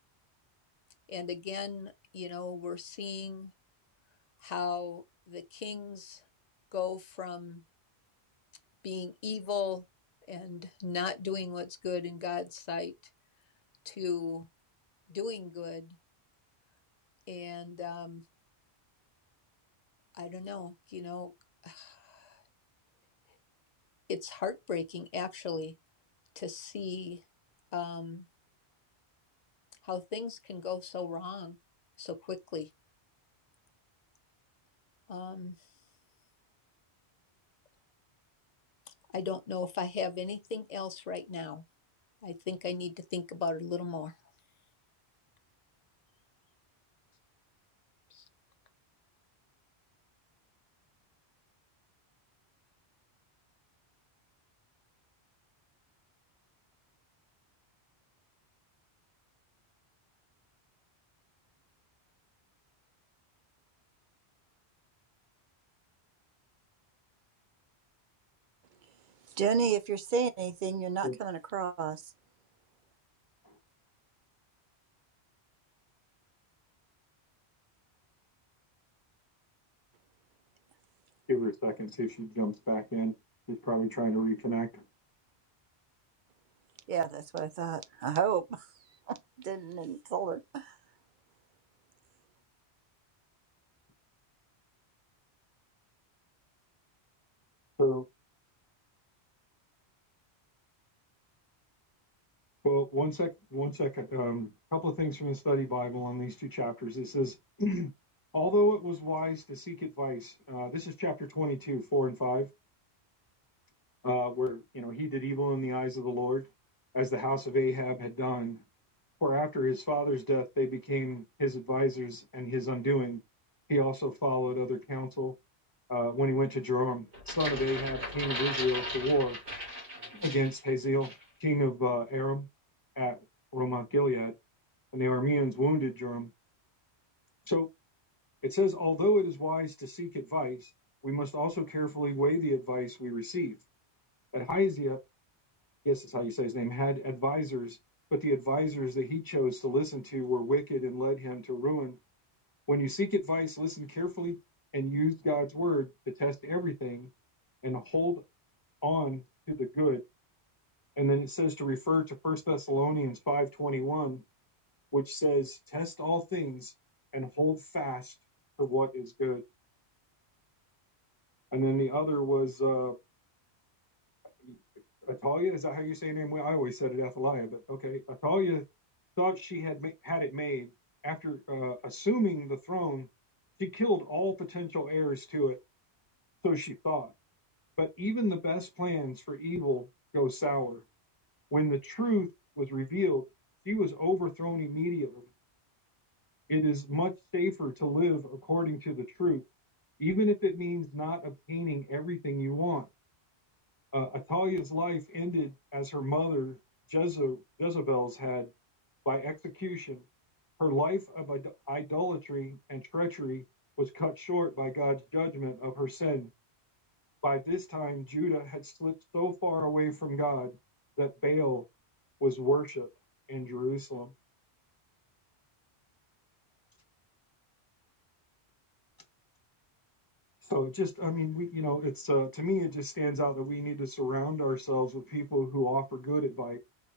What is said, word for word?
And again, you know, we're seeing how the kings go from being evil and not doing what's good in God's sight to doing good. And um, I don't know, you know, it's heartbreaking actually to see um, how things can go so wrong so quickly. Um, I don't know if I have anything else right now. I think I need to think about it a little more. Jenny, if you're saying anything, you're not coming across. Give her a second, see if she jumps back in. She's probably trying to reconnect. Yeah, that's what I thought. I hope. Didn't and told her. So, well, one sec, one second. Um, a couple of things from the study Bible on these two chapters. It says, although it was wise to seek advice, uh, this is chapter twenty-two, four and five, uh, where, you know, he did evil in the eyes of the Lord, as the house of Ahab had done. For after his father's death, they became his advisors, and his undoing, he also followed other counsel. Uh, when he went to Joram, son of Ahab, king of Israel, to war against Hazael, king of uh, Aram, at Ramoth Gilead, and the Arameans wounded Joram. So it says, although it is wise to seek advice, we must also carefully weigh the advice we receive. Ahijah, yes, that's how you say his name, had advisors, but the advisors that he chose to listen to were wicked and led him to ruin. When you seek advice, listen carefully and use God's word to test everything and hold on to the good. And then it says to refer to First Thessalonians five twenty-one, which says, test all things and hold fast to what is good. And then the other was uh, Athaliah, is that how you say her name? Well, I always said it Athaliah, but okay. Athaliah thought she had ma- had it made. After uh, assuming the throne, she killed all potential heirs to it, so she thought. But even the best plans for evil go sour. When the truth was revealed, she was overthrown immediately. It is much safer to live according to the truth, even if it means not obtaining everything you want. Uh, Athaliah's life ended as her mother, Jeze- Jezebel's had, by execution. Her life of Id- idolatry and treachery was cut short by God's judgment of her sin. By this time, Judah had slipped so far away from God that Baal was worshipped in Jerusalem. So just, I mean, we, you know, it's uh, to me, it just stands out that we need to surround ourselves with people who offer good advice,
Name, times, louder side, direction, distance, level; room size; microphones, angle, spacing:
voice 1, 1.1-3.5 4.4-6.2 6.7-7.6 8.8-9.8 10.3-12.9 13.9-14.4 15.1-16.0 17.3-18.2 20.2-21.3 21.6-22.4 24.1-25.7 26.4-27.2 27.7-28.3 29.8-31.6 32.0-32.7 35.1-35.5 39.1-41.6 42.2-44.1 48.1-48.2, left 6 dB, 50° left, 0.5 m, -37 dB
voice 2, 69.4-72.0 86.9-88.7 89.1-90.7, right 7 dB, 55° right, 0.6 m, -31 dB
voice 3, 81.3-83.1 83.5-84.8 97.8-98.0 102.6-107.9 108.3-112.5 114.0-116.4 116.9-118.6 119.2-123.2 123.7-125.3 125.9-129.4 130.1-131.1 131.4-132.4 133.0-133.2 133.5-134.3 134.9-136.3 137.5-137.7 138.4-140.7 141.0-143.6 144.3-145.0 145.8-147.8 148.1-152.0 152.7-154.4 154.7-155.9 156.2-157.1 157.6-158.1 158.8-159.2 159.5-160.0 161.0-164.2 164.9-166.7 167.1-168.1 168.6-169.4 171.5-172.9 174.4-174.5 175.1-178.6 179.2-180.7 181.0-183.1 183.6-185.6 186.4-187.1 187.8-189.8 190.1-190.8 191.5-192.3 192.6-193.2 193.7-195.2 196.5-199.4 200.0-202.9 203.9-206.5 206.9-208.5 209.0-210.0 210.6-213.4 213.8-216.3 217.2-220.6 221.0-221.6 222.2-222.9 223.3-224.1 230.5-236.6, left 1 dB, 20° left, 1.0 m, -30 dB
sound 1, 127.1-130.6 131.0-131.2, equal, 80° right, 2.7 m, -37 dB
4.4 x 3.1 x 2.6 m
omnidirectional pair, 1.1 m